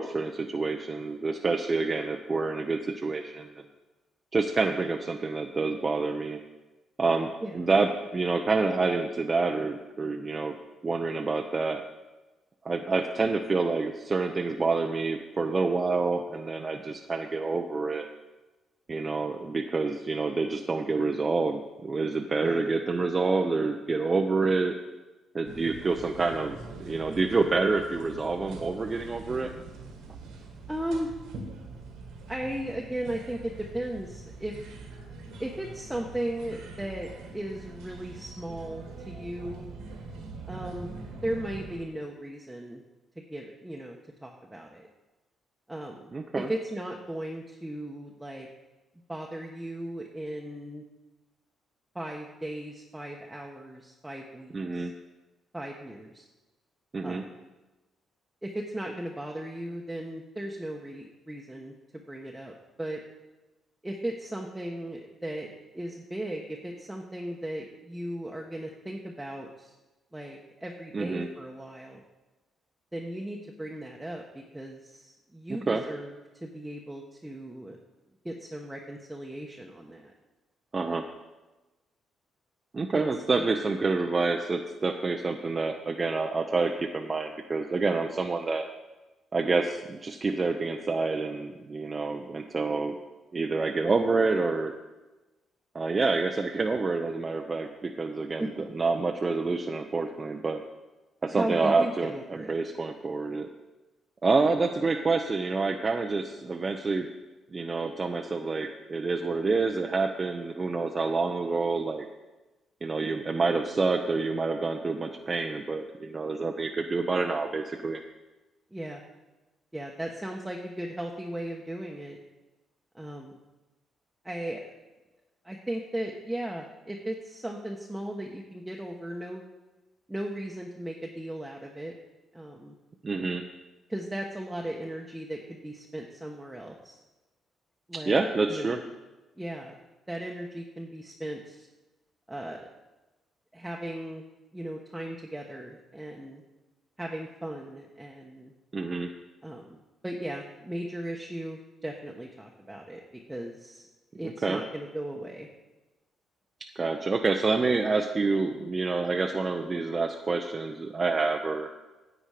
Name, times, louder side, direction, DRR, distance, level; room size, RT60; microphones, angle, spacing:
voice 1, 0.0-3.6 4.3-6.4 7.0-10.5 10.8-11.8 12.6-18.1 18.9-24.8 25.3-29.5 46.1-46.5 54.5-54.9 56.9-57.2 70.9-71.3 75.7-75.8 80.7-81.0 82.7-88.6 89.3-93.0 93.3-94.7 95.7-100.6 101.2-103.5 104.2-107.1 107.5-112.1 112.8-118.0 133.0-133.4 137.9-138.8 148.7-149.1 154.2-154.6 156.8-161.7, right 3 dB, 35° right, 3 dB, 0.7 m, -28 dB
voice 2, 22.4-22.7 30.7-31.1 32.3-34.5 35.4-39.7 40.5-40.9 41.2-42.8 43.2-44.9 45.7-48.5 49.1-50.8 51.9-54.9 55.5-56.2 57.0-57.4 58.4-63.0 63.8-69.7 70.1-72.0 72.9-77.8 78.2-80.1 82.9-83.0 83.3-83.4 98.4-98.5 101.3-102.6 118.7-119.0 119.7-122.2 122.9-123.4 124.2-124.7 125.4-129.4 130.1-132.0 132.3-132.7 133.9-136.9 137.9-138.2 138.5-138.8 139.4-139.8 140.1-141.7 142.3-142.6 143.5-146.4 147.0-148.5 149.4-149.8 150.0-153.9 154.2-155.5, right 1 dB, 10° right, -1 dB, 1.2 m, -37 dB
sound 1, 25.4-41.8, right 3 dB, 85° right, 1.8 m, -44 dB
10.0 x 7.9 x 5.0 m, 1.1 s
supercardioid pair, 65°, 0 cm